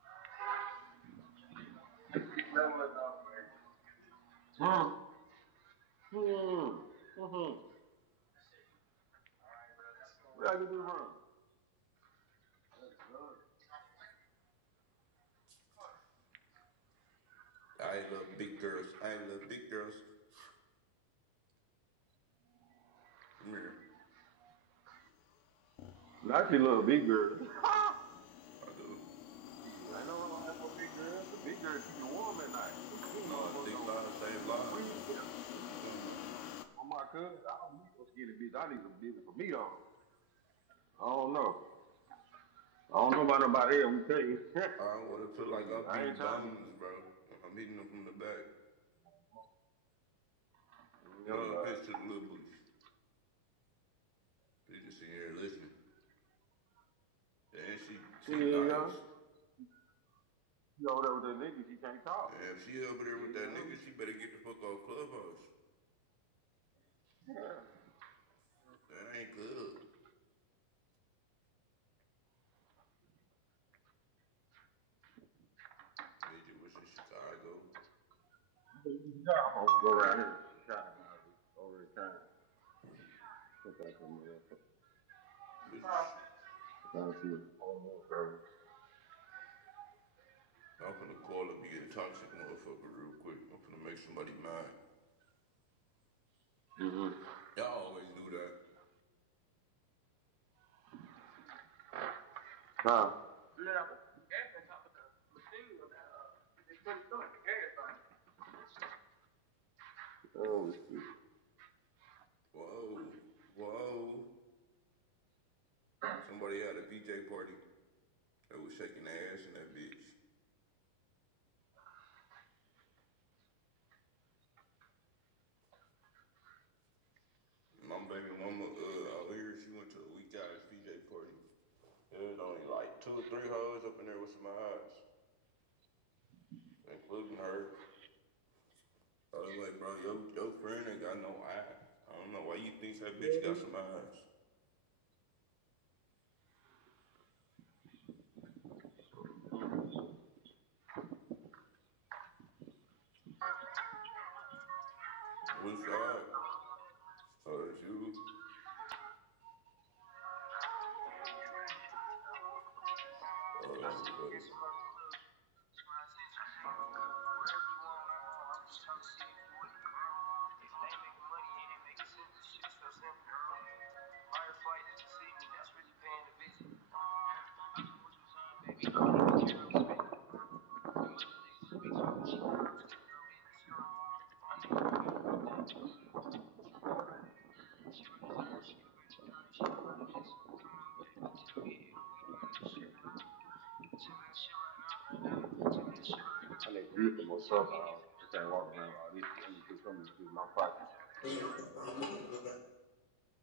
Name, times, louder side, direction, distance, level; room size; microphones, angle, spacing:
voice 1, 0.0-5.0 5.3-5.7 6.0-7.6 8.4-8.6 9.4-11.2 12.7-13.4 13.7-14.2 15.8-16.0 16.6-16.7 17.3-17.8 22.8-23.5 24.2-24.6 24.9-25.1 26.0-28.0 29.6-33.9 34.4-35.3 36.8-39.8 41.0-41.6 42.1-44.8 45.5-46.5 49.3-49.5 50.7-51.8 58.2-58.9 59.6-59.8 60.8-62.3 63.1-63.8 67.2-68.2 68.7-69.0 74.5-74.6 75.0-75.1 75.6-76.3 77.0-77.1 77.7-77.9 78.7-82.2 82.6-84.4 85.1-89.9 90.2-91.4 92.4-92.5 96.7-97.6 100.8-103.2 103.6-104.0 104.3-106.4 106.7-108.0 108.4-109.0 109.8-111.2 111.6-111.7 112.0-112.2 113.0-113.1 116.0-116.3 121.8-122.4 126.4-126.6 136.5-136.6 139.5-139.6 143.2-143.6 146.7-146.8 148.0-150.2 150.9-151.1 151.5-151.6 152.1-152.3 153.3-157.3 158.2-159.2 159.4-159.6 160.0-165.2 165.7-201.6, right 10 dB, 85° right, 2.3 m, -40 dB
voice 2, 17.8-20.0 20.3-20.5 23.4-23.7 28.6-29.0 33.2-34.8 35.5-36.2 44.8-48.4 51.3-52.6 54.7-55.7 57.5-58.8 62.3-65.5 68.9-69.7 76.3-77.6 82.8-83.1 85.7-86.0 90.8-94.7 97.6-98.5 112.5-113.2 113.5-114.2 116.3-117.6 118.5-120.1 127.7-131.4 131.8-135.0 136.8-137.7 139.3-141.8 142.0-144.2 155.5-156.2 157.5-158.2 163.6-164.5, right 4 dB, 60° right, 2.3 m, -45 dB
sound 1, 25.3-25.5 25.8-36.7, left 10 dB, 75° left, 2.2 m, -48 dB
voice 3, 201.2-202.5, left 2 dB, 55° left, 1.7 m, -42 dB
22.5 x 15.5 x 2.3 m
omnidirectional pair, 4.0 m